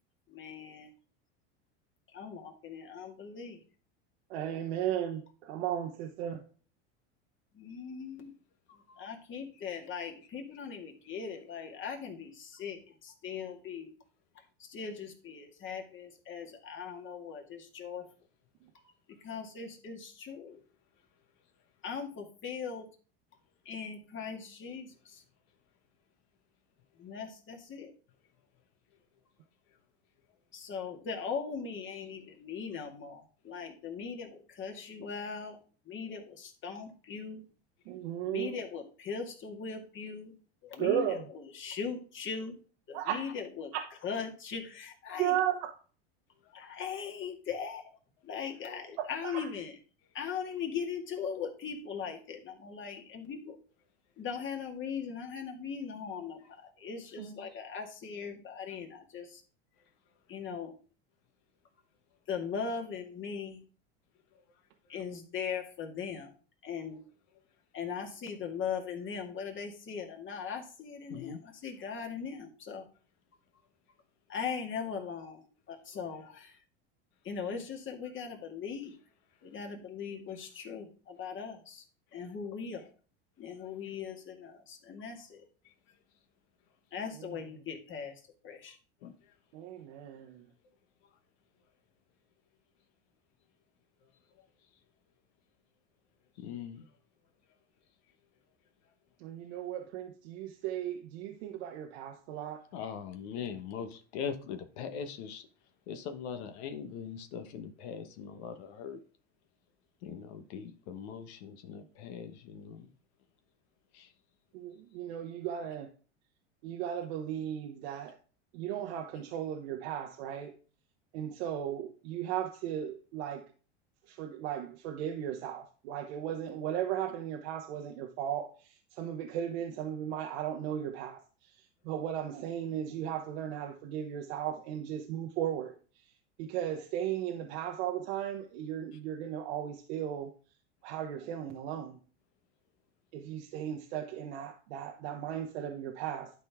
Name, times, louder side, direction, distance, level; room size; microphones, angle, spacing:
voice 1, 0.3-0.9 2.1-3.6 7.5-8.3 8.7-13.9 14.3-18.1 18.8-20.6 21.8-22.9 23.7-25.2 27.0-27.9 30.5-35.6 35.9-37.4 38.3-40.4 40.6-42.5 42.9-43.7 44.0-45.4 46.5-47.9 48.2-49.8 50.1-53.6 54.2-59.4 60.3-60.7 62.3-63.6 64.9-66.3 66.6-67.0 67.7-72.9 74.3-76.6 77.2-79.0 79.4-81.8 82.1-82.9 83.4-85.4 86.9-88.8, left 6 dB, 35° left, 2.1 m, -40 dB
voice 2, 4.3-6.4 37.9-38.6 40.8-41.2 42.9-43.3 43.7-43.9 45.2-45.7 49.0-49.5 57.2-57.3 87.2-87.4 89.5-90.5 99.2-102.6 114.5-115.9 116.6-118.2 118.5-120.5 121.1-123.4 124.1-131.6 131.8-135.7 136.4-140.3 140.8-142.0 143.1-146.3, right 10 dB, 70° right, 1.1 m, -36 dB
voice 3, 96.4-96.8 102.7-105.5 105.9-109.0 110.0-112.9 113.9-114.1, left 7 dB, 65° left, 1.2 m, -41 dB
11.5 x 4.4 x 3.6 m
hypercardioid pair, 105°, 34 cm